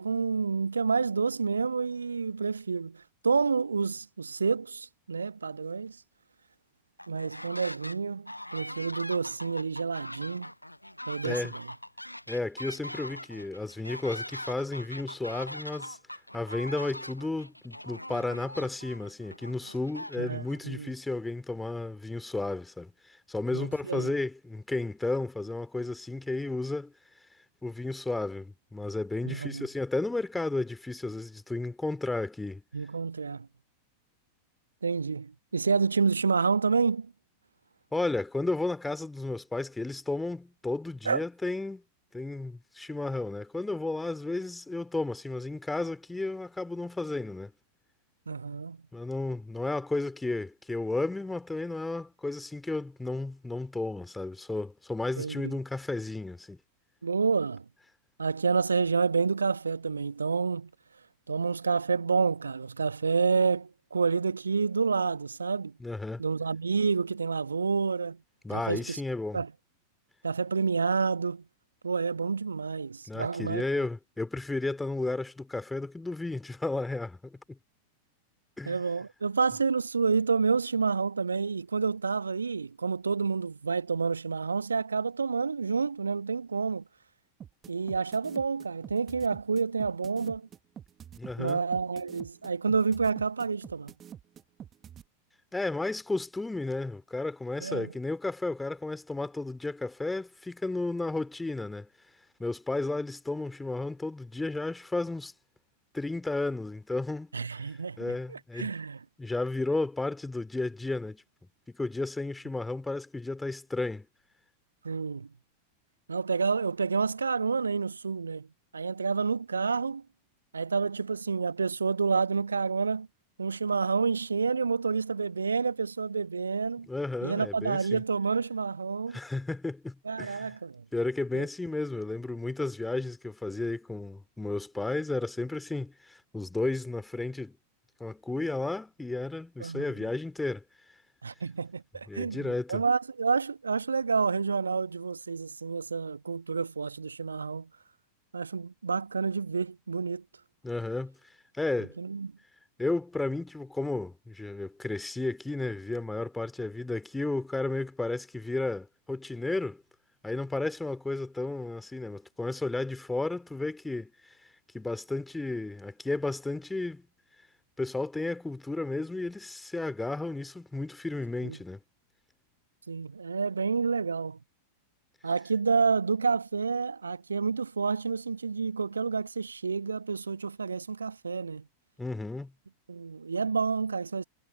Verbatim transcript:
com o que é mais doce mesmo e prefiro. Tomo os, os secos, né, padrões, mas quando é vinho, prefiro do docinho ali, geladinho, e aí desce É, bem. é, aqui eu sempre ouvi que as vinícolas aqui fazem vinho suave, mas a venda vai tudo do Paraná pra cima, assim. Aqui no sul é É, muito difícil isso. alguém tomar vinho suave, sabe? Só mesmo Boto para fé. fazer um quentão, fazer uma coisa assim que aí usa o vinho suave. Mas é bem difícil, Aham. assim, até no mercado é difícil às vezes de tu encontrar aqui. Encontrar. Entendi. E você é do time do chimarrão também? Olha, quando eu vou na casa dos meus pais, que eles tomam todo dia, tem, tem chimarrão, né? Quando eu vou lá, às vezes eu tomo, assim, mas em casa aqui eu acabo não fazendo, né? Aham. Mas não, não é uma coisa que, que eu ame, mas também não é uma coisa assim que eu não, não tomo, sabe? Sou, sou mais do time de um Entendi. cafezinho, assim. Boa. Aqui a nossa região é bem do café também, então toma uns café bom, cara, uns café colhido aqui do lado, sabe? Aham. De uns amigos que tem lavoura, Bah, café aí sim é especial, bom. café premiado. Pô, é bom demais. Ah, Ave queria Maria. eu. Eu preferia estar no lugar, acho, do café do que do vinho, te falar a real. É bom. Eu passei no sul aí, tomei uns chimarrão também. E quando eu tava aí, como todo mundo vai tomando chimarrão, você acaba tomando junto, né? Não tem como. E achava bom, cara. Tem aqui a cuia, tem a bomba. Aham. Mas aí quando eu vim pra cá, parei de tomar. É, mais costume, né? O cara começa, é que nem o café, o cara começa a tomar todo dia café, fica no- na rotina, né? Meus pais lá, eles tomam chimarrão todo dia, já acho que faz uns trinta anos, então é, é- já virou parte do dia a dia, né? Tipo, fica o dia sem o chimarrão, parece que o dia tá estranho. Sim. Não, eu peguei, eu peguei umas caronas aí no sul, né? Aí entrava no carro, aí tava tipo assim, a pessoa do lado no carona, com um chimarrão enchendo e o motorista bebendo, e a pessoa bebendo, ia Aham, na é bem padaria assim. tomando chimarrão. Caraca, velho. Pior é que é bem assim mesmo. Eu lembro muitas viagens que eu fazia aí com com meus pais, era sempre assim, os dois na frente com a cuia lá, e era isso aí a Aham. viagem inteira. E é É direto. massa, eu acho, eu acho legal o regional de vocês, assim, essa cultura forte do chimarrão. Eu acho bacana de ver, bonito. Aham. É, Que não- eu, pra mim, tipo, como já- eu cresci aqui, né, vivi a maior parte da vida aqui, o cara meio que parece que vira rotineiro, aí não parece uma coisa tão assim, né, mas tu começa a olhar de fora, tu vê que, que bastante, aqui é bastante, o pessoal tem a cultura mesmo e eles se agarram nisso muito firmemente, né. Sim, é bem legal. Aqui da, do café, aqui é muito forte no sentido de qualquer lugar que você chega, a pessoa te oferece um café, né? Uhum. E é bom, cara.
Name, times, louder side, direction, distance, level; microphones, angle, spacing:
voice 1, 0.0-6.0 7.1-10.5 11.1-11.7 20.2-20.9 23.5-24.1 29.2-29.7 32.7-33.5 34.8-37.1 41.0-41.2 48.3-48.8 55.2-55.6 57.0-57.6 58.2-60.7 61.3-65.7 66.2-68.2 68.5-69.0 69.3-69.5 70.2-71.4 71.8-73.6 78.7-86.8 87.7-90.5 91.4-93.9 97.6-97.9 107.3-109.0 114.8-115.3 116.1-118.5 118.7-120.0 120.5-123.1 123.4-126.9 127.2-129.2 130.0-130.8 131.3-131.5 139.6-139.9 141.2-147.7 148.3-150.2 152.0-152.3 171.4-171.6 172.9-174.4 175.2-181.7 182.9-184.2, right 5 dB, 75° right, 1.5 m, -29 dB
sound 1, 7.0-8.0 8.3-20.6, left 1 dB, 90° left, 0.5 m, -41 dB
voice 2, 12.3-16.0 16.3-26.9 27.6-32.6 37.9-41.8 42.1-47.5 48.9-56.6 65.8-66.2 68.4-69.4 73.1-77.6 78.6-78.8 91.2-91.6 95.5-101.9 102.4-105.3 105.9-107.3 108.0-108.7 109.2-111.2 111.7-114.1 126.9-128.0 129.1-130.5 130.9-137.5 138.0-140.6 142.1-142.8 150.6-151.2 151.5-151.9 152.8-159.8 160.2-164.3 164.7-167.1 167.8-171.8 182.0-182.5, left 2 dB, 5° left, 2.8 m, -33 dB
sound 2, 87.4-95.0, right 9 dB, 25° right, 1.3 m, -46 dB
figure-of-eight pair, 90°, 0 cm